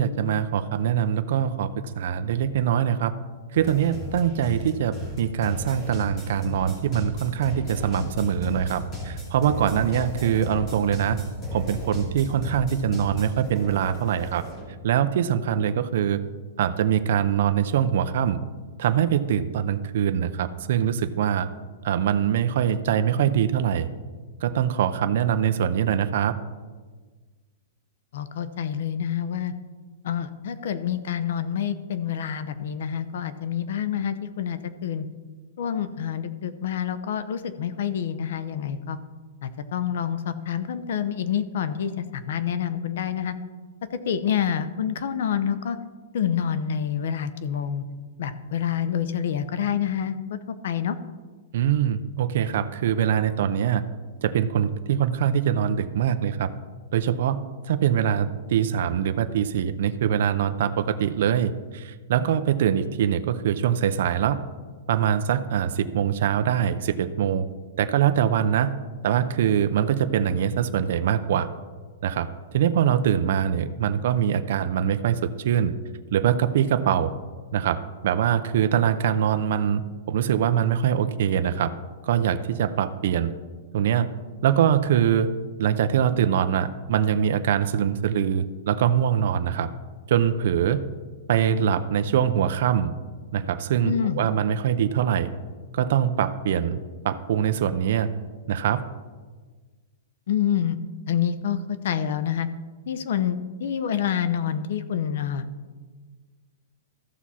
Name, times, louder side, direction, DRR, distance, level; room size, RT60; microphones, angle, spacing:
voice 1, 0.0-3.1 3.5-11.2 11.5-14.4 14.8-16.2 16.6-18.4 18.8-21.5 21.8-23.9 24.4-26.3 51.5-53.8 54.2-56.5 56.9-64.4 64.9-67.4 67.8-68.7 69.0-71.5 72.0-72.3 72.5-75.7 76.1-77.1 77.5-79.8 80.1-81.7 82.0-83.3 83.7-84.1 84.4-85.3 85.6-89.7 90.1-90.9 91.3-92.9 93.3-95.3 95.7-96.8 97.0-98.1 98.5-98.8, right 9 dB, 55° right, 10 dB, 0.5 m, -23 dB
sound 1, 3.6-14.7, equal, 20° left, 2.8 m, -35 dB
voice 2, 28.1-29.5 30.0-35.0 35.6-39.0 39.4-43.3 44.1-45.8 46.1-47.8 48.2-51.0 93.8-94.2 100.3-100.8 101.1-102.5 102.9-105.5, left 8 dB, 60° left, 12 dB, 0.7 m, -27 dB
14.5 x 6.0 x 4.2 m, 1.4 s
supercardioid pair, 170°, 0 cm